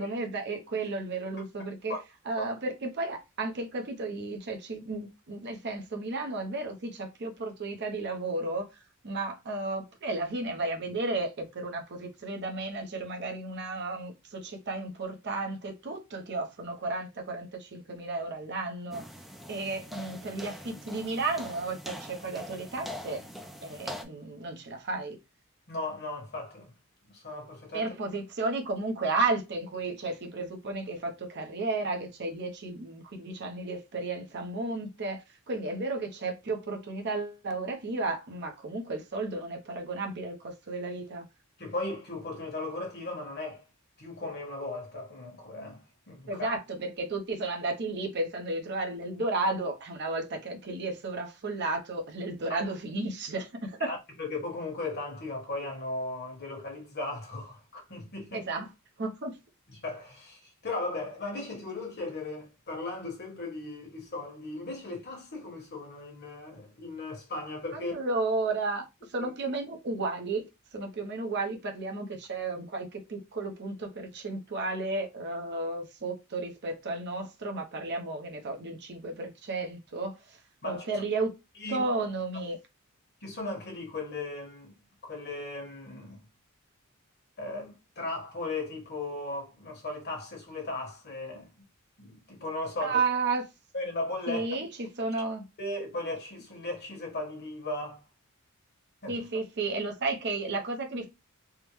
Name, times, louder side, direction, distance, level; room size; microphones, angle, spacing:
voice 1, 0.0-1.9 2.3-8.7 9.0-19.0 19.5-23.2 23.6-25.2 27.7-41.2 46.3-53.9 58.3-58.7 59.0-59.3 67.7-70.5 70.7-80.4 80.6-81.3 81.7-82.6 92.8-93.4 94.3-95.5 99.1-101.1, right 3 dB, 50° right, 0.7 m, -33 dB
sound 1, 18.9-24.0, equal, ahead, 0.3 m, -43 dB
voice 2, 25.7-26.7 27.1-27.9 41.6-43.7 44.0-46.5 53.8-58.5 59.7-67.9 69.2-69.3 80.6-80.8 81.6-81.9 83.2-84.7 85.0-86.2 87.4-91.5 92.0-93.0 93.7-94.5 95.6-98.0 99.0-99.2, left 2 dB, 45° left, 1.3 m, -37 dB
3.5 x 2.0 x 3.0 m
head